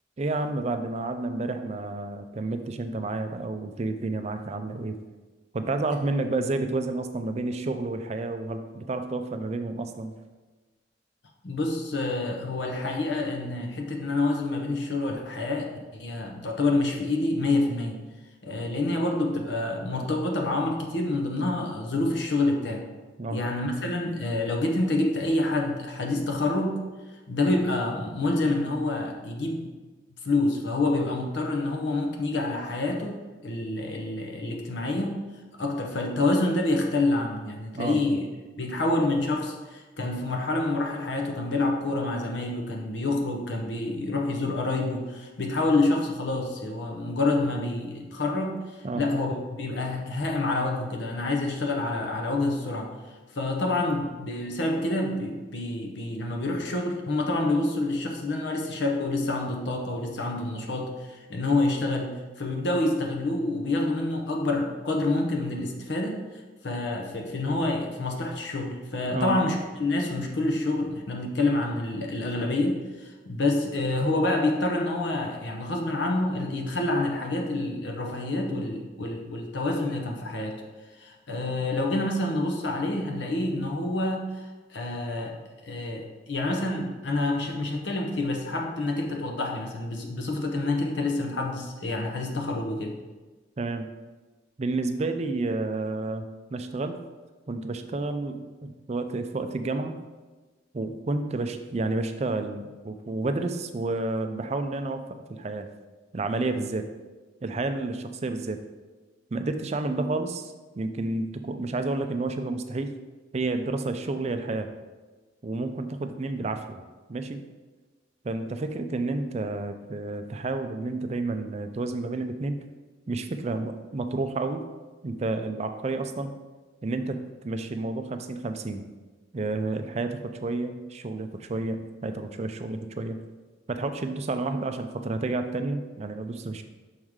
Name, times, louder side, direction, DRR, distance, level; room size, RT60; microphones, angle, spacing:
voice 1, 0.2-5.0 5.5-10.1 23.2-23.4 37.7-38.0 48.8-49.1 69.1-69.3 93.6-93.9 94.6-97.0 97.5-100.0 100.7-105.7 106.1-106.8 107.4-108.6 109.3-112.9 113.3-114.7 115.4-116.8 117.1-117.4 118.2-122.6 123.1-124.6 125.0-126.3 126.8-128.9 129.3-133.2 133.7-136.6, right 2 dB, 35° right, 8 dB, 0.4 m, -30 dB
voice 2, 11.4-18.0 18.4-22.8 23.3-26.8 27.3-29.7 30.1-33.2 33.4-35.2 35.6-38.2 38.6-52.9 53.3-66.2 66.6-80.6 81.0-85.4 85.6-93.0, left 2 dB, 65° left, 1 dB, 0.8 m, -27 dB
6.4 x 4.7 x 3.6 m, 1.3 s
head